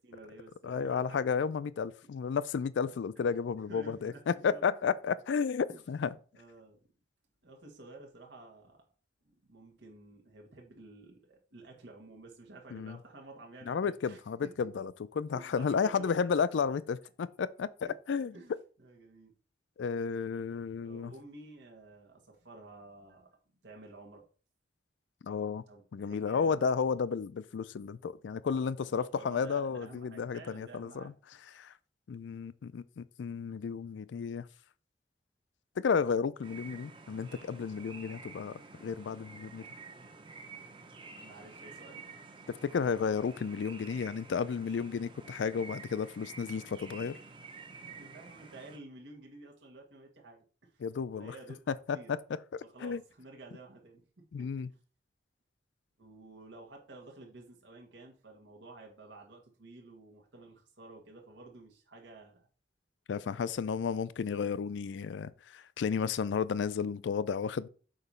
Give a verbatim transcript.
كتير ولا ايه بس ايوه، على يعني؟ حاجه هم مية ألف، نفس ال مية ألف اللي قلت لي اجيبهم لبابا ده. آه، اختي الصغيره صراحه ممكن هي بتحب ال... الاكل عموما، بس مش عارف اجيب لها، مم. افتح لها مطعم يعني عربية وكده. كبدة، عربية كبدة على طول كنت ح- أي حد بيحب الأكل عربية كبدة. آه، جميل. اه. وامي آه، اسفرها تعمل عمره، آه، او تحج جميلة. هو يعني. ده هو ده بال- بالفلوس اللي انت قلت، يعني كل اللي انت صرفته حمادة، ده ودي بدي حاجة ده تانية ده اهم خالص. اه. حاجه. م- م- م- م- مليون جنيه. تفتكر هيغيروك المليون جنيه؟ ان انت قبل المليون جنيه هتبقى غير بعد المليون جنيه؟ معلش ايه سؤال؟ تفتكر هيغيروك المليون جنيه؟ يعني انت قبل المليون جنيه كنت حاجة، وبعد كده الفلوس نزلت فتتغير. لا يا عم، انت قايل المليون جنيه دي اصلا دلوقتي ما بقتش حاجه، يا دوب والله. فهي دي تطير، فخلاص نرجع زي ما احنا تاني. مم. ولو حتى لو دخلت بيزنس او ايا كان، فالموضوع هيبقى بعد وقت طويل ومحتمل الخساره وكده، فبرضه مش حاجه. لا، فحاسس ان هما ممكن يغيروني. آه، تلاقيني مثلا النهارده نازل متواضع، واخد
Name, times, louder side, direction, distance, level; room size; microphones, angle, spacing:
voice 1, 0.0-1.2 2.8-2.9 3.7-4.6 5.7-5.8 6.3-6.8 7.4-8.8 9.2-14.7 15.3-16.4 17.8-17.9 18.3-19.3 20.8-23.4 23.6-24.2 25.7-26.8 28.9-31.1 41.1-42.0 47.8-50.9 51.2-52.1 52.6-54.8 56.0-62.5 63.1-63.4, right 2 dB, 90° right, 1.6 m, -52 dB
voice 2, 0.6-6.1 12.7-13.0 13.7-18.3 19.8-21.1 25.2-25.6 25.9-31.0 31.5-31.7 32.1-34.5 35.8-39.6 42.6-47.2 50.8-51.3 51.7-52.2 52.8-53.0 54.3-54.7 63.1-67.7, left 6 dB, 80° left, 0.4 m, -32 dB
sound 1, 36.4-48.8, right 4 dB, 30° right, 0.8 m, -50 dB
7.8 x 3.0 x 5.5 m
head